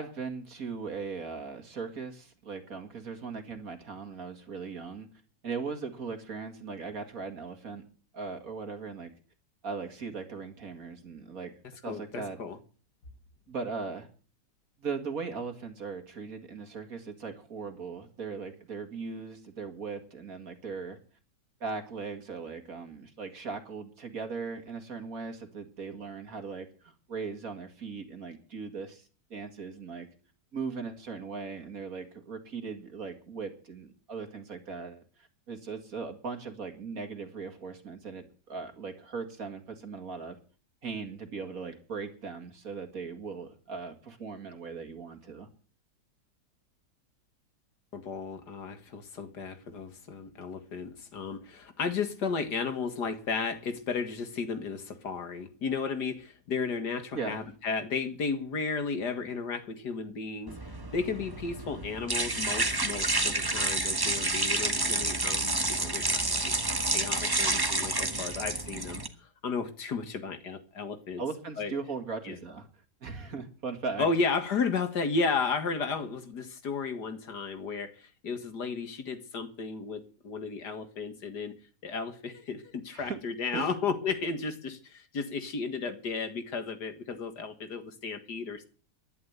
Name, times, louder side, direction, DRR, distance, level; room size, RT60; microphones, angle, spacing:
voice 1, 0.0-5.1 5.4-7.8 8.1-9.1 9.6-11.5 11.8-12.4 13.5-14.1 14.8-21.0 21.6-29.1 29.3-30.1 30.5-35.0 35.5-40.4 40.8-45.5 57.1-57.4 71.2-72.7 73.0-74.1 82.9-83.2 83.5-83.7, right 5 dB, 50° right, 6 dB, 2.5 m, -38 dB
voice 2, 11.9-12.6 47.9-60.5 60.9-66.5 66.9-71.2 71.6-71.7 72.2-72.4 74.0-81.5 81.8-88.6, left 4 dB, 65° left, 9 dB, 2.2 m, -34 dB
sound 1, 60.5-69.1, right 2 dB, 15° right, 1.1 m, -29 dB
11.5 x 10.5 x 8.1 m, 0.39 s
omnidirectional pair, 1.9 m